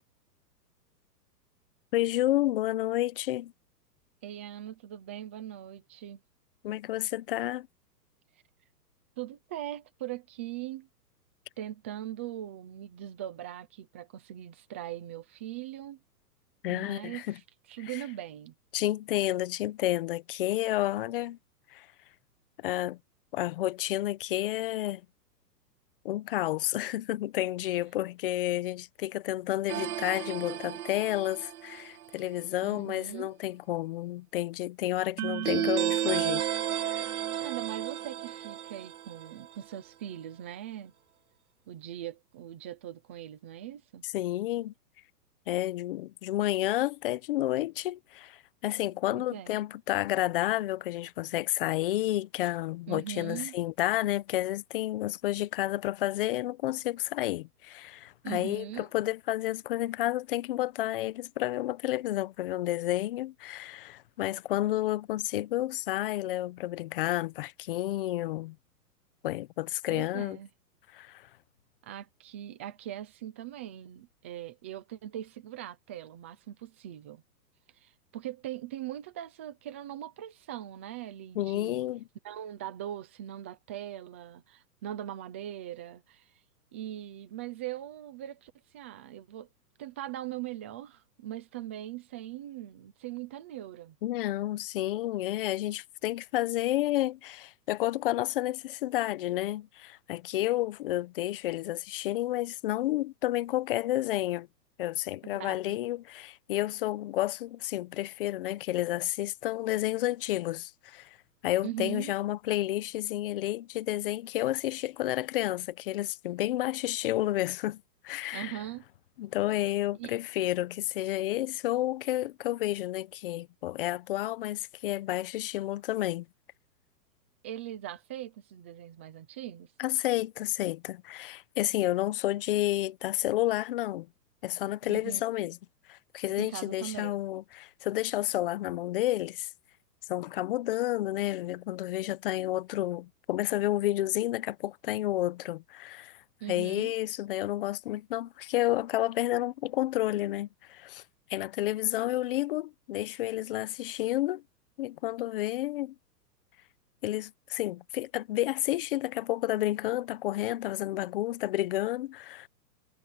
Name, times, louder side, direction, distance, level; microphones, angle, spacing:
voice 1, 1.9-3.5 6.6-7.7 16.6-17.4 17.9-18.0 18.7-21.4 21.7-21.9 22.6-23.0 23.3-25.0 26.0-36.4 36.9-37.0 44.0-44.7 45.5-68.6 69.2-70.4 70.9-71.3 81.3-82.1 94.0-104.5 104.8-111.1 111.4-118.5 119.2-126.2 129.8-134.1 134.4-135.6 135.9-139.5 140.1-146.2 146.5-151.0 151.3-154.4 154.8-155.9 157.0-162.5, left 15 dB, 35° left, 0.9 m, -30 dB
voice 2, 4.2-6.2 9.2-10.9 11.6-16.0 16.7-17.4 17.7-18.5 32.6-33.3 37.1-40.9 41.7-44.0 49.1-49.6 52.9-53.5 58.2-58.9 69.9-70.5 71.8-77.2 77.8-81.9 82.2-86.3 86.7-89.5 89.8-94.0 105.2-105.8 111.6-112.1 118.3-118.8 120.0-120.2 127.4-129.7 134.9-135.5 136.4-137.2 146.4-146.9, right 12 dB, 10° right, 0.4 m, -40 dB
sound 1, 29.7-32.0 35.2-39.6, right 11 dB, 60° right, 4.6 m, -32 dB
hypercardioid pair, 150°, 49 cm